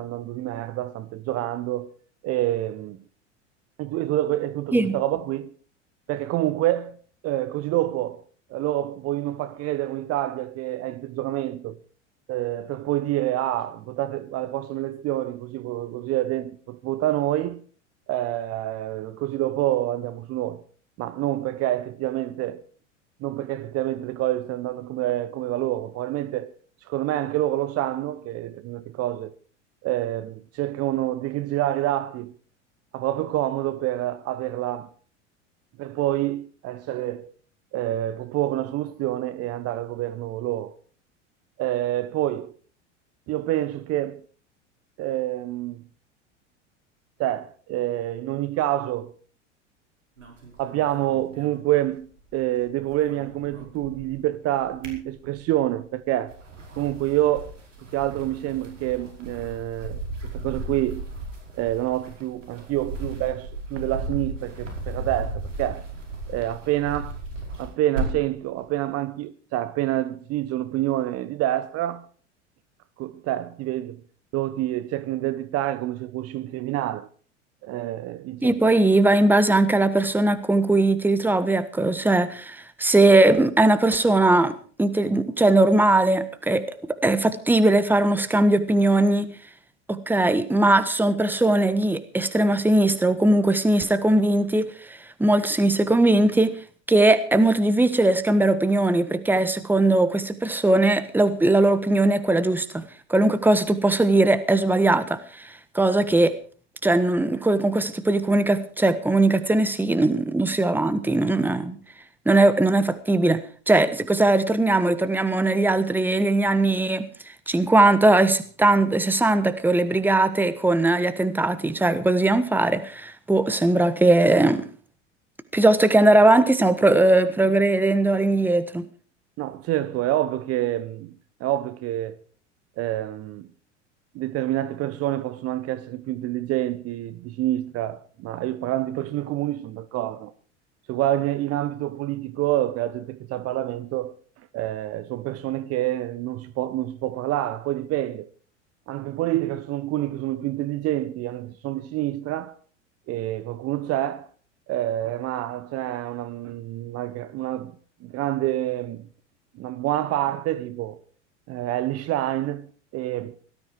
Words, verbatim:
andando di merda, stanno peggiorando e, e, e, tutta, e tutta questa roba qui, perché comunque eh, così dopo loro vogliono far credere un'Italia che è in peggioramento eh, per poi dire ah, votate alle prossime elezioni così, così la gente vota noi, eh, così dopo andiamo su noi, ma non perché effettivamente non perché effettivamente le cose stanno andando come, come va loro, probabilmente secondo me anche loro lo sanno che determinate cose eh, cercano di rigirare i dati a proprio comodo per averla, per poi essere, eh, proporre una soluzione e andare al governo loro. Eh, poi io penso che ehm, cioè, eh, in ogni caso abbiamo comunque Eh, dei problemi anche come hai detto tu di libertà di espressione, perché comunque io più che altro mi sembra che eh, questa cosa qui eh, la noto più anch'io più verso più della sinistra che per la destra, perché eh, appena appena sento appena manchi, cioè appena si dice un'opinione di destra cioè ti vedo loro ti cercano di additare come se fossi un criminale. Eh, diciamo. Sì, poi va in base anche alla persona con cui ti ritrovi, ecco, cioè se è una persona inte- cioè, normale, che è fattibile fare uno scambio di opinioni, ok, ma ci sono persone di estrema sinistra o comunque sinistra convinti, molto sinistra convinti, che è molto difficile scambiare opinioni perché secondo queste persone la, la loro opinione è quella giusta, qualunque cosa tu possa dire è sbagliata, cosa che Cioè, non- con, con questo tipo di comunica- cioè, comunicazione sì, non, non si va avanti, non è, non è- non è fattibile. Cioè, se cosa ritorniamo? Ritorniamo negli altri, negli anni cinquanta e settanta e sessanta che ho le brigate con gli attentati, cioè cosa dobbiamo fare? Boh, sembra che piuttosto che andare avanti stiamo pro- eh, progredendo all'indietro. No, certo, è ovvio che, è ovvio che ehm, determinate persone possono anche essere più intelligenti di sinistra, ma io parlando di persone comuni sono d'accordo. Se guardi in ambito politico, che la gente che c'è al Parlamento eh, sono persone che non si può, non si può parlare, poi dipende. Anche in politica ci sono alcuni che sono più intelligenti, anche se sono di sinistra, e qualcuno c'è, eh, ma ce n'è una, una, una grande, una buona parte, tipo eh, Elly Schlein, e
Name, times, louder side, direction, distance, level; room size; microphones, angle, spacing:
voice 1, 0.0-1.9 2.2-3.0 3.8-5.5 6.1-6.9 7.2-8.2 8.5-11.8 12.3-17.6 18.1-20.6 21.0-22.6 23.2-26.5 26.9-29.3 29.8-32.3 32.9-34.9 35.8-37.3 37.7-40.7 41.6-42.5 43.3-44.2 45.0-45.8 47.2-49.1 50.6-52.1 52.3-56.4 56.8-57.5 57.8-61.1 61.6-65.8 66.3-67.2 67.6-72.0 73.0-74.0 74.3-77.1 77.6-78.5 129.4-131.1 131.4-132.2 132.8-133.5 134.1-140.3 140.9-144.1 144.5-148.3 148.9-152.6 153.1-154.3 154.7-157.8 158.0-159.1 159.5-161.0 161.5-162.7 162.9-163.3, right 14 dB, 40° right, 1.0 m, -27 dB
sound 1, 50.2-52.3 52.6-54.2 54.6-55.6 56.1-68.4, right 2 dB, 85° right, 5.2 m, -36 dB
voice 2, 78.4-89.3 89.9-96.5 96.9-102.8 103.1-106.3 106.8-111.8 112.2-117.1 117.5-124.6 125.5-128.8, right 2 dB, 5° right, 1.4 m, -20 dB
18.0 x 13.0 x 4.7 m
hypercardioid pair, 85°, 36 cm